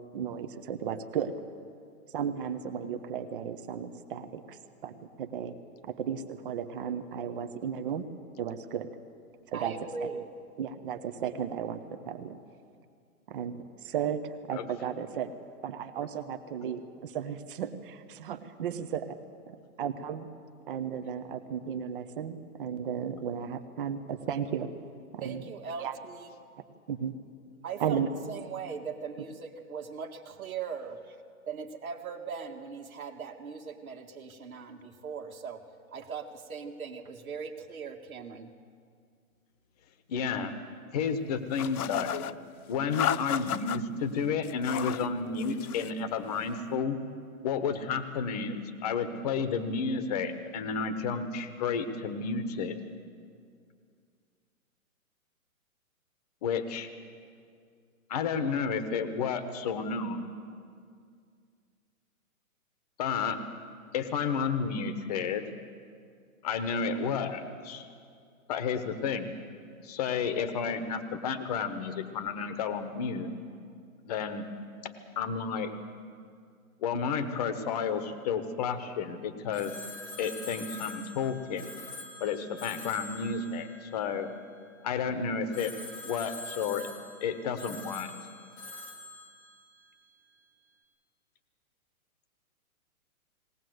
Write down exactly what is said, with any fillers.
noise, so it was good. Sometimes when you play, there is some statics, but today, at least for the time I was in the room, it was good. So that's the second. Yeah, that's the second I wanted to tell you. And third, I okay. forgot the third, but I also have to leave. So, it's, so this is a, I'll come and then I'll continue lesson, and uh, when I have time. But thank you. Thank you, L T. Yeah. Mm-hmm. I felt and, the same way, that the music was much clearer than it's ever been when he's had that music meditation on before. So I thought the same thing. It was very clear, Cameron. Yeah, here's the thing though. When I used to do it and I was on mute in Ever Mindful, what would happen is I would play the music and then I'd jump straight to muted, which I don't know if it works or not. But if I'm unmuted, I know it works. But here's the thing. Say if I have the background music on and I go on mute, then I'm like, well, my profile's still flashing because it thinks I'm talking, but it's the background music. So I don't know if it works or it, it doesn't work.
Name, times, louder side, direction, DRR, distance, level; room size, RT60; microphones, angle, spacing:
voice 1, 0.1-1.4 2.1-5.6 5.8-8.1 8.4-8.9 9.5-9.8 10.0-10.1 10.6-12.4 13.3-15.3 15.6-19.2 19.5-20.3 20.7-24.7 25.1-25.4 25.8-25.9 26.9-27.1 27.8-28.1, right 8 dB, 35° right, 9 dB, 1.0 m, -34 dB
voice 2, 9.5-10.2 25.2-26.3 27.6-28.0 28.3-31.2 31.5-35.7 35.9-38.5, right 5 dB, 70° right, 3 dB, 2.0 m, -39 dB
voice 3, 40.1-40.5 40.9-42.2 42.7-47.0 47.4-52.8 56.4-56.9 58.1-60.2 63.0-63.4 63.9-65.5 66.4-67.9 68.5-69.4 69.8-73.3 74.0-74.5 74.8-75.7 76.8-79.7 80.2-81.6 82.2-84.3 84.8-85.7 86.0-86.9 87.2-88.1, left 5 dB, 25° left, 10 dB, 1.1 m, -31 dB
sound 1, 41.5-42.3 42.9-43.8 44.4-45.1 45.4-46.0, left 10 dB, 80° left, 0.7 m, -33 dB
Telephone, 79.5-84.8 85.5-90.4, left 2 dB, 5° left, 0.6 m, -45 dB
20.0 x 18.5 x 7.9 m, 2.2 s
hypercardioid pair, 160°, 44 cm